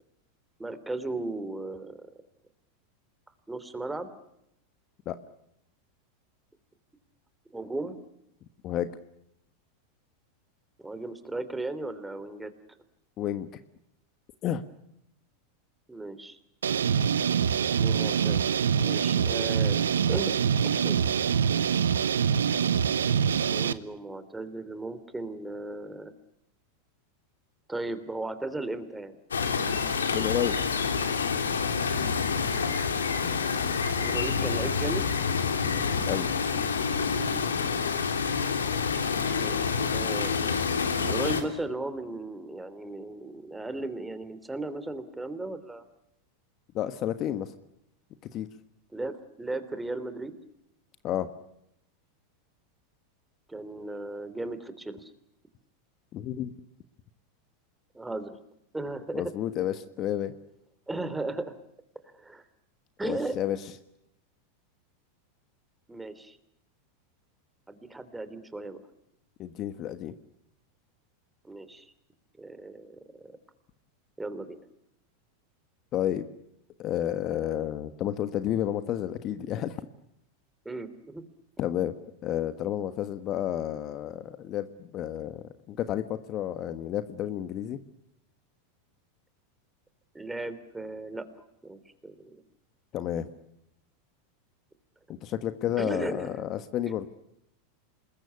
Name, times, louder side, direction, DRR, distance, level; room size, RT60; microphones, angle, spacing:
voice 1, 0.6-2.1 3.5-4.1 7.5-8.0 10.8-12.5 15.9-16.4 17.6-18.5 18.8-19.8 20.1-20.3 20.8-21.1 23.5-26.1 27.7-29.2 33.9-35.1 39.3-40.7 41.0-45.9 48.9-50.3 53.5-55.1 57.9-58.4 58.7-59.3 60.9-61.6 62.1-62.4 63.0-63.4 65.9-66.4 67.7-68.8 71.4-71.9 72.4-73.4 74.2-74.6 80.6-81.2 90.1-91.3 91.6-92.4 95.8-96.4, right 2 dB, 10° right, 12 dB, 3.1 m, -36 dB
voice 2, 13.2-13.5 14.4-14.6 30.1-30.6 36.1-36.3 46.7-47.5 48.3-48.5 51.0-51.3 56.1-56.5 59.1-60.3 63.0-63.6 69.4-70.1 75.9-76.3 76.8-79.8 81.6-81.9 82.2-87.8 92.9-93.3 95.2-97.1, left 11 dB, 40° left, 11 dB, 1.4 m, -31 dB
sound 1, 16.6-23.7, right 7 dB, 85° right, 1.0 m, -25 dB
sound 2, 29.3-41.4, left 5 dB, 85° left, 2.7 m, -28 dB
27.0 x 21.0 x 9.8 m, 0.80 s
hypercardioid pair, 95°, 0 cm